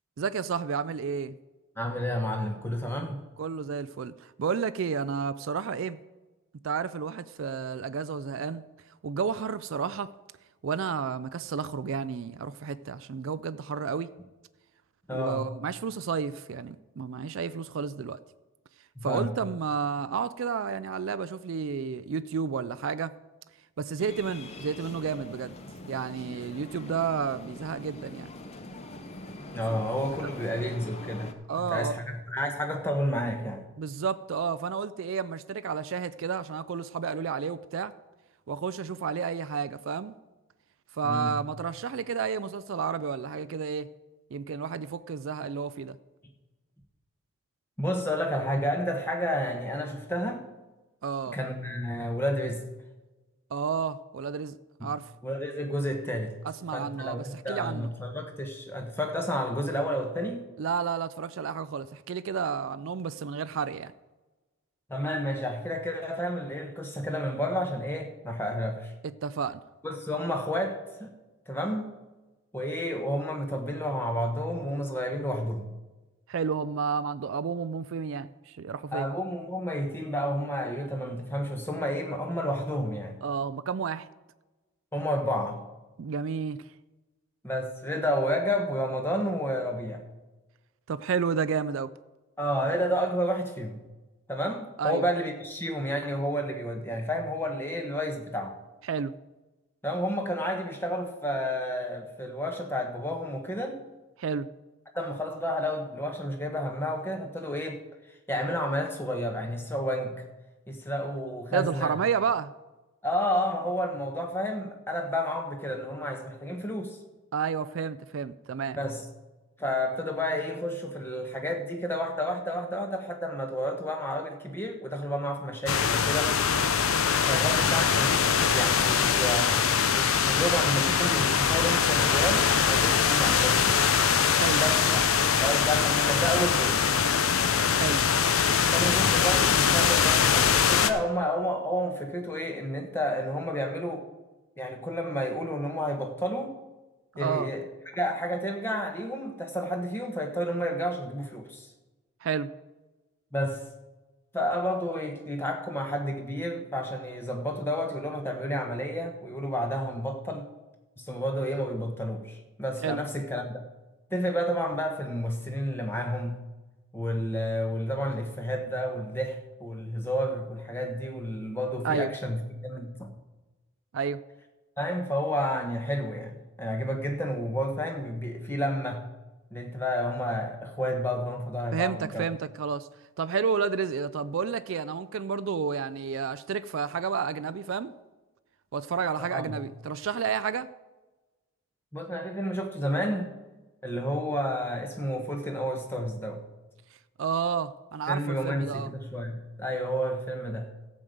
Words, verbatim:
ازيك يا صاحبي؟ عامل ايه؟ عامل ايه يا معلم؟ كله تمام. كله زي الفل. بقول لك ايه، انا بصراحة ايه، انت عارف الواحد في الاجازة وزهقان، والجو حر بصراحة، وانا مكسل اخرج يعني اروح في حتة عشان الجو بجد حر قوي، اه. ومعيش فلوس اصيف يعني، ما معيش اي فلوس خالص دلوقتي. فقلت فاهم. اما اقعد كده يعني على اللاب اشوف لي يوتيوب ولا حاجة. بس زهقت منه، زهقت منه جامد بجد يعني، اليوتيوب ده بيزهق جدا يعني. اه، هو كله بيبقى ريلز وكده، انت عايز اه حاجه عايز حاجه تطول معاك يعني. بالظبط. اه فانا قلت ايه، اما اشترك على شاهد كده عشان انا كل اصحابي قالوا لي عليه وبتاع، واخش اشوف عليه اي حاجه، فاهم؟ فما امم ترشح لي كده اي مسلسل عربي ولا حاجه كده، ايه يمكن الواحد يفك الزهق اللي هو فيه ده. بص اقول لك على حاجه، اجدد حاجه يعني انا شفتها اه. كان آه، ولاد رزق. اه ولاد رزق عارف. ولاد رزق الجزء الثالث، اسمع فانت عنه اه، لو بس انت احكي لي ما عنه. اتفرجتش اتفرجت اصلا على الجزء الاول او الثاني. لا لا لا اتفرجش على اي حاجه خالص، احكي لي كده عنهم بس من غير حرق يعني. تمام ماشي، هحكي لك كده فاهم الايه القصه كده من بره عشان ايه ما احرقهالكش. اتفقنا. بص هم اخوات، تمام، وايه وهم متربيين مع بعضهم وهم صغيرين لوحدهم. حلو، هم ما عندهم ابوهم وامهم فين يعني، مش راحوا فين؟ ابوهم وامهم ميتين بقى، وهم ايوتا ما بتفهمش، بس هم ايه هم لوحدهم يعني. اه هم كام واحد؟ هم اربعه. جميل. بس رضا ورجب ورمضان وربيع. طب حلو، ده جامد قوي. اه، رضا ده اكبر واحد فيهم. تمام، هو بقى ايوه. اللي بيمشيهم يعني، وهو اللي بيود يعني، فاهم، هو اللي ايه الرئيس بتاعهم. حلو. تمام، هم كانوا عادي بيشتغلوا في في الورشه بتاعت باباهم وكده. حلو. حتى لما خلاص بقى لقوا الورشه مش جايبه همها وكده، فابتدوا ايه يعملوا عمليات صغيره يعني، يسرقوا بنك، يسرقوا ايه ده خزنه. الحرامية بقى؟ اه اه، هو الموضوع فاهم قلب بقى معاهم بكده ان هم عايزين محتاجين فلوس. ايوه فهمت فهمت تمام. بس فابتدوا بقى ايه يخشوا في الحاجات دي كده واحده واحده واحده واحده لحد ما اتورطوا بقى مع راجل كبير ودخلوا بقى معاه في مشاكل وكده. فالراجل ده عشان يعني يقول لهم عن المشاكل اللي بتحصل لهم في الجوال، عايزين يكونوا معاهم. حلو. بس بقى ده كان ده اول جزء. حلو. تاني جزء بقى بيكمل بقى نفس الفكره، هما هو هو فكرته ايه ان انت ان هما بيعملوا يعني كل ما يقولوا ان هما هيبطلوا اه. ي- حاجه حاجه ترجع ليهم تحصل لحد فيهم فيضطروا ان هم يرجعوا عشان يجيبوا فلوس. حلو. بس فبرضه يت- يتعاركوا مع حد كبير فعشان يظبطوا دوت، يقول لهم هتعملوا لي عمليه ويقولوا بعدها هنبطل. بس هم برضه ايه ما بيبطلوش. بس حلو. فنفس الكلام ده. تفرق بقى طبعا بقى في الممثلين اللي معاهم وال وطبعا الافيهات ده والضحك والهزار والحاجات دي، وبرضه في ايوه. اكشن في جامد. ايوه. فاهم، فهو يعني حلو يعني هيعجبك جدا، وبرضه فاهم بي- في لمة اللي انت بقى هما اخوات بقى وكلهم في ظهر بعض فهمتك والجو. فهمتك خلاص. طب حلو ولاد رزق ده. طب بقول لك ايه، انا ممكن برضو يعني اشترك في حاجة بقى اجنبي، فاهم؟ واتفرج على حاجة اجنبي، اه، ترشح لي اي حاجة. بص انا في فيلم شفته زمان اللي هو اسمه فولتن اور ستارز ده. اه انا فيلم عارفه الفيلم ده رومانسي كده اه. شوية، ايوه هو الفيلم ده.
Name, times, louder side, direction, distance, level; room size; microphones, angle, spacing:
voice 1, 0.2-1.4 3.4-6.0 6.6-8.6 9.0-10.1 10.6-14.1 15.1-18.2 19.0-23.1 23.8-25.5 25.9-28.3 29.7-29.8 31.5-32.0 33.8-37.9 38.5-40.1 41.0-43.9 44.3-46.0 51.0-51.4 53.5-54.5 54.8-55.1 56.4-57.9 60.6-63.9 69.2-69.6 76.3-79.1 83.2-84.1 86.0-86.6 90.9-91.9 94.8-95.0 98.8-99.1 104.2-104.5 111.5-112.5 117.3-118.8 134.3-134.6 137.8-138.0 147.2-147.5 152.2-152.5 162.8-163.0 171.8-172.1 173.9-174.2 181.7-182.9 183.2-187.9 188.7-190.7 197.2-198.9, right 6 dB, 65° right, 0.4 m, -31 dB
voice 2, 1.8-3.2 15.1-15.5 19.0-19.3 29.5-33.6 41.0-41.4 47.8-50.4 51.3-52.6 54.8-54.9 55.2-56.3 56.7-60.4 64.9-68.9 69.8-71.1 71.5-71.9 72.5-75.7 78.9-83.2 84.9-85.6 87.4-90.1 92.4-93.8 94.3-98.6 99.8-103.8 104.9-107.8 108.3-110.2 110.7-112.0 113.0-117.0 118.8-119.0 119.6-126.4 127.3-133.9 134.6-135.0 135.4-136.8 138.7-144.0 144.6-146.5 147.2-147.6 147.9-151.7 153.3-153.7 154.3-160.5 161.0-163.6 164.1-166.4 166.9-173.1 174.8-179.1 179.5-182.2 189.3-189.6 191.9-193.3 193.8-196.4 198.1-200.7, equal, 10° left, 1.2 m, -31 dB
sound 1, 24.0-31.3, left 2 dB, 30° left, 0.7 m, -43 dB
sound 2, 125.7-140.9, left 7 dB, 75° left, 0.7 m, -23 dB
13.0 x 5.2 x 7.8 m
head